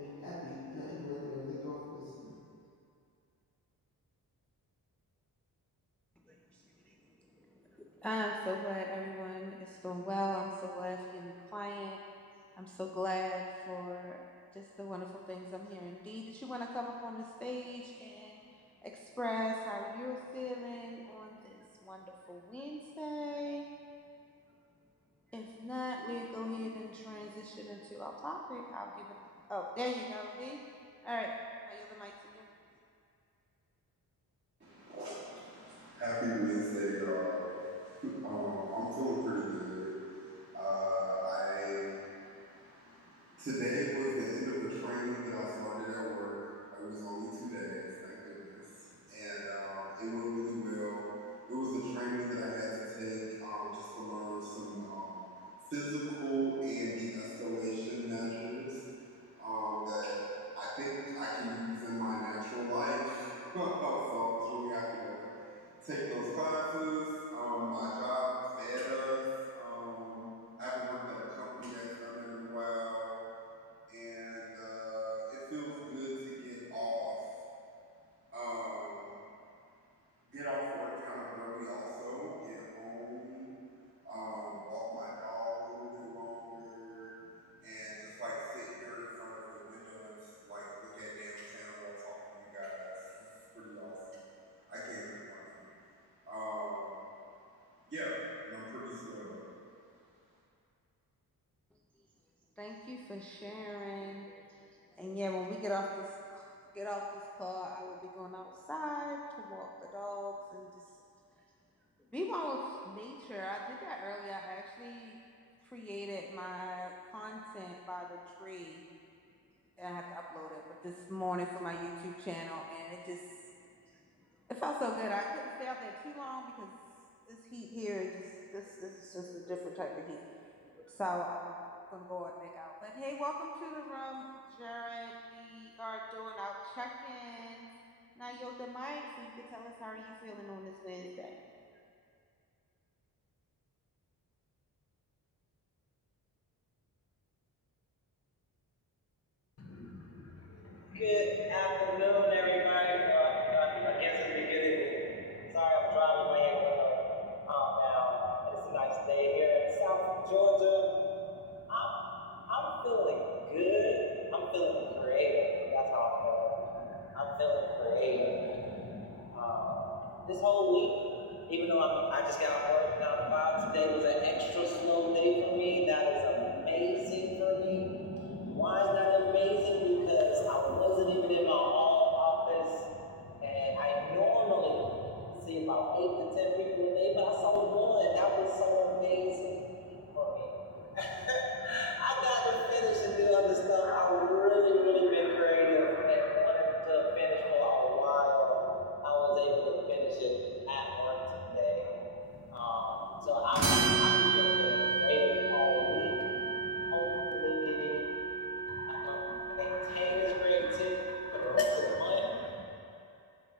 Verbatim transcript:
Abby, I think went to the golf course. I'm so glad everyone is doing well. I'm so glad for getting a client. I'm so glad for just the wonderful things I'm hearing. Dee, did you want to come up on the stage and express how you're feeling on this wonderful Wednesday? If not, we'll go ahead and transition into our topic. I'll give it, oh, there you go, Dee. All right, I yield the mic to you. Happy Wednesday, y'all. Um, I'm feeling pretty good. Uh, I today was the end of the training that I started at work. It was only two days, thank goodness, and um, it went really well. It was a training that I had to take um, just to learn some um, physical and de-escalation measures um, that I think I can use in my natural life. So I was really happy to take those classes. Um, my job fed us. Um, I haven't worked at a company that's done it in a while, and uh, it feels good to get off. Um, get off work kind of early also. Get home. Um, walk my dog a little bit longer, and just like sit here in front of the window and just, like look at downtown while talking to you guys. It's pretty awesome. I can't complain. Um, Yeah, and I'm pretty sure. Thank you for sharing. And yeah, when we get off this get off this car, I will be going outside to walk the dogs and just be more with nature. I did that earlier. I actually created my content by the tree, and I have to upload it. But this morning for my YouTube channel, and it just it felt so good. I couldn't stay out there too long because this heat here, just, this, this is just a different type of heat. So I'm gonna go and make out. But hey, welcome to the room, Jared. We are doing our check-in. Now yield the mic so you can tell us how are you feeling on this Wednesday. Good afternoon, everybody. Uh, I guess it's beginning. Sorry, I'm driving my head window. Um, now, it's a nice day here in South Georgia. I'm, I'm feeling good. I'm feeling creative. That's how I feel. I'm feeling creative. Um, this whole week, even though I'm, I just got off work down the five, today was an extra slow day for me. That is amazing for me. Why is that amazing? Because I wasn't even in my own office, and I normally see about eight to ten people a day, but I saw one. That was so amazing for me. I got to finish and do other stuff. I've really, really been creative and wanted to finish for a while. I was able to finish it at work today. Um, so I'm, I'm feeling creative all week. Hopefully, I'm going to maintain this creativity for the rest of the month.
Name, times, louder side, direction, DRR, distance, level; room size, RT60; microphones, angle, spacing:
voice 1, 0.0-2.3, left 2 dB, 80° left, -12 dB, 2.2 m, -42 dB
voice 2, 6.3-6.9 7.7-12.0 12.6-14.2 14.5-18.4 18.8-23.6 25.3-29.1 29.5-30.6 31.0-31.3 31.7-32.5 102.6-104.7 105.0-110.8 112.1-115.2 115.6-118.8 119.8-123.2 123.9-124.0 124.5-126.7 127.3-131.6 131.9-137.7 138.2-141.3, left 1 dB, 5° left, -1 dB, 0.4 m, -41 dB
voice 3, 34.6-51.1 51.4-68.3 68.6-69.2 69.5-70.3 70.6-73.1 73.9-77.1 78.3-79.2 80.3-83.5 84.0-87.1 87.6-93.3 93.5-94.3 94.7-95.6 96.3-97.0 97.9-98.2 98.4-99.4, equal, 30° right, -14 dB, 2.2 m, -38 dB
voice 4, 149.6-208.0 208.7-212.6, left 2 dB, 40° left, 1 dB, 1.0 m, -30 dB
sound 1, 203.5-211.6, right 5 dB, 45° right, 2.0 m, -32 dB
10.0 x 7.7 x 3.0 m, 2.4 s
wide cardioid pair, 140°, 38 cm